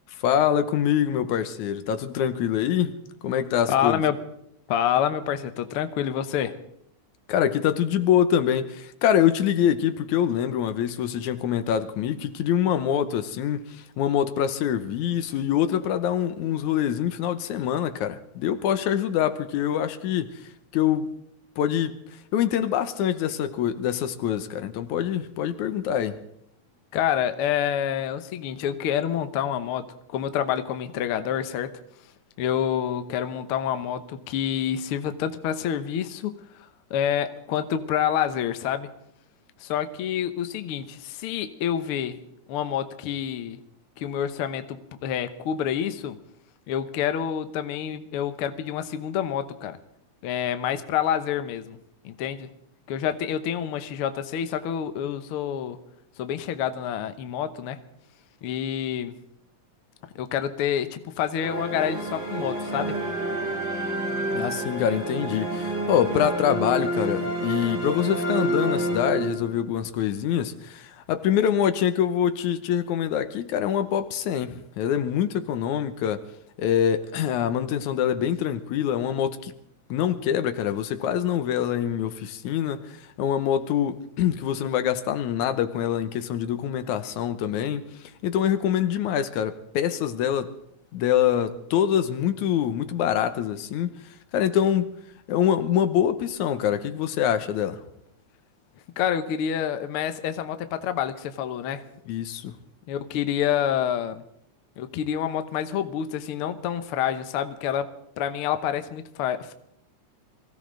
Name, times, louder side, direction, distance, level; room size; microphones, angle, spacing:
voice 1, 0.1-2.9 3.2-4.0 7.3-20.4 20.7-21.1 21.6-21.9 22.3-26.2 64.3-76.3 76.6-79.5 79.9-87.9 88.2-90.5 90.9-93.9 94.3-95.0 95.3-97.8 102.1-102.6, left 9 dB, 85° left, 2.3 m, -25 dB
voice 2, 3.7-4.2 4.7-6.5 26.9-31.8 32.4-38.9 39.6-42.2 42.5-43.6 44.0-46.2 46.7-49.8 50.2-51.8 52.0-52.5 52.9-55.8 56.2-57.8 58.4-59.2 60.1-63.0 99.0-101.8 102.9-104.2 104.8-109.5, left 9 dB, 65° left, 1.4 m, -28 dB
sound 1, 61.4-69.8, right 1 dB, 70° right, 4.4 m, -29 dB
23.0 x 15.5 x 3.8 m
omnidirectional pair, 3.4 m